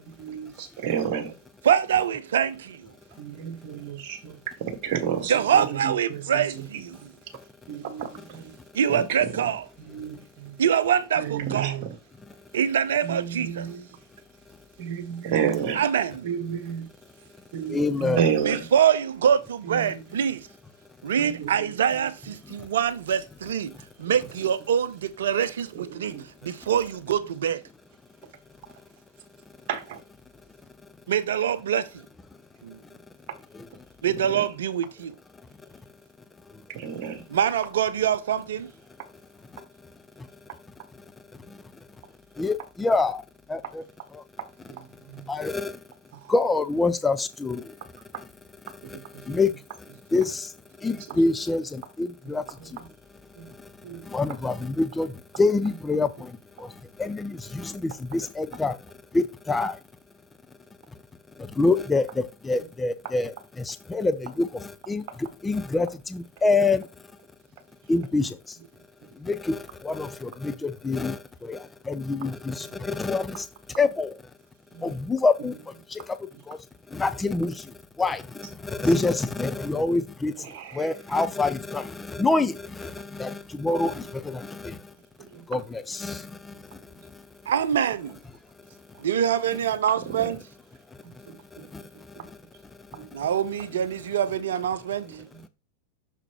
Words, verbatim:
Amen. Father, we thank you. Thank you, Lord. Jehovah, we praise you. You are great God. You are wonderful God. In the name of Jesus. Amen. Amen. Amen. Before you go to bed, please read Isaiah sixty-one verse three. Make your own declarations with it before you go to bed. May the Lord bless you. May the Lord be with you. Amen. Man of God, you have something? Yeah. yeah. Uh, uh, I, God wants us to make this impatience and ingratitude one of our major daily prayer points, because the enemy is using this in this area big time. The, the, the, the, the, the, the spell and the yoke of ingratitude and impatience. Make it one of your major daily prayer, and you will be spiritually stable, unmovable, unshakable, because nothing moves you. Why? Patience is there, and you always great where how far you've come, knowing that tomorrow is better than today. God bless. Amen. Do you have any announcement? Naomi, Janice, do you have any announcement?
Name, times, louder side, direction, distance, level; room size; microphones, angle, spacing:
voice 1, 0.0-1.3 3.2-7.1 7.7-8.6 8.9-9.5 9.8-10.6 11.2-12.0 13.0-14.0 14.8-15.9 16.2-16.9 17.5-18.7 19.6-20.4 21.2-22.4 24.2-24.5 25.7-26.3 29.7-30.0 33.3-33.4 34.0-34.5 36.7-37.3 43.6-43.7 44.4-45.4 46.1-46.4 48.1-48.2 48.8-49.6 49.9-50.0 50.9-51.2 52.2-52.9 53.3-53.5 53.8-54.1 54.4-54.6 55.6-55.8 61.8-61.9 62.6-62.7 63.0-63.1 68.0-68.1 68.6-68.7 72.6-72.8 74.7-75.0 75.4-75.6 76.3-76.4 78.4-78.9 80.4-81.4 83.8-84.1 85.2-85.6 89.9-90.3 91.6-91.7 91.9-92.3 92.9-93.1 93.7-93.8 95.0-95.5, right 8 dB, 45° right, 1.4 m, -33 dB
voice 2, 1.7-2.8 5.3-6.9 8.7-9.6 10.6-11.7 12.5-13.7 15.8-16.1 18.5-20.4 21.0-23.7 24.0-26.1 26.4-27.6 31.1-31.9 32.6-32.8 34.0-35.1 37.3-38.7 87.5-88.1 89.0-90.4 93.1-95.1, right 8 dB, 60° right, 0.7 m, -24 dB
voice 3, 17.7-18.2 42.4-43.2 43.5-43.6 45.3-45.8 46.3-47.6 49.3-49.5 50.1-50.5 50.8-52.4 54.1-55.1 55.4-56.3 56.6-56.7 57.0-57.9 58.4-58.8 59.1-59.8 61.6-63.3 63.6-64.5 64.9-65.0 65.4-66.8 67.9-68.4 69.2-73.4 73.8-74.1 74.8-75.5 75.9-76.0 76.5-76.6 76.9-77.7 78.0-80.3 80.7-84.8 85.5-85.6 86.0-86.3 91.7-91.8, left 3 dB, 10° left, 0.5 m, -26 dB
6.6 x 5.9 x 3.0 m
figure-of-eight pair, 90°, 0 cm